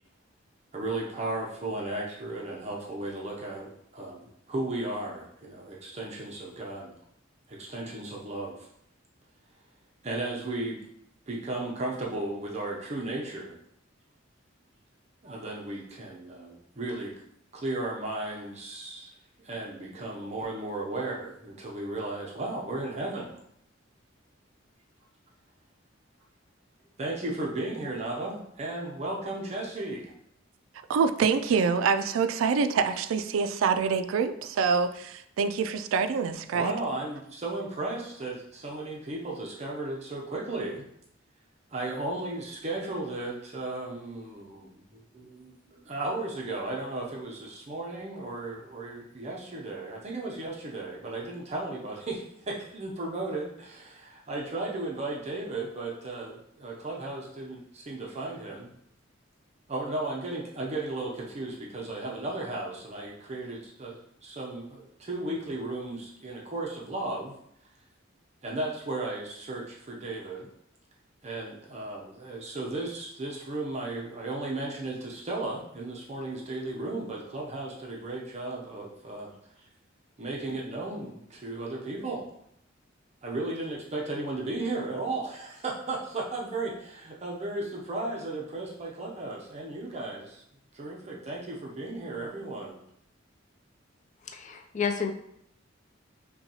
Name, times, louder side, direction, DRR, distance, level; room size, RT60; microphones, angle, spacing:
voice 1, 0.7-6.9 7.5-8.7 10.0-10.9 11.3-13.6 15.2-17.1 17.5-19.1 19.4-23.3 27.0-30.1 36.5-40.8 41.7-58.7 59.7-67.3 68.4-70.5 71.2-79.3 80.2-82.3 83.2-90.4 90.7-92.8, right 2 dB, 35° right, -2 dB, 0.6 m, -35 dB
voice 2, 30.9-36.7, right 5 dB, 85° right, 10 dB, 0.3 m, -26 dB
voice 3, 94.2-95.1, left 6 dB, 40° left, 6 dB, 0.4 m, -30 dB
5.6 x 2.3 x 2.8 m, 0.73 s
head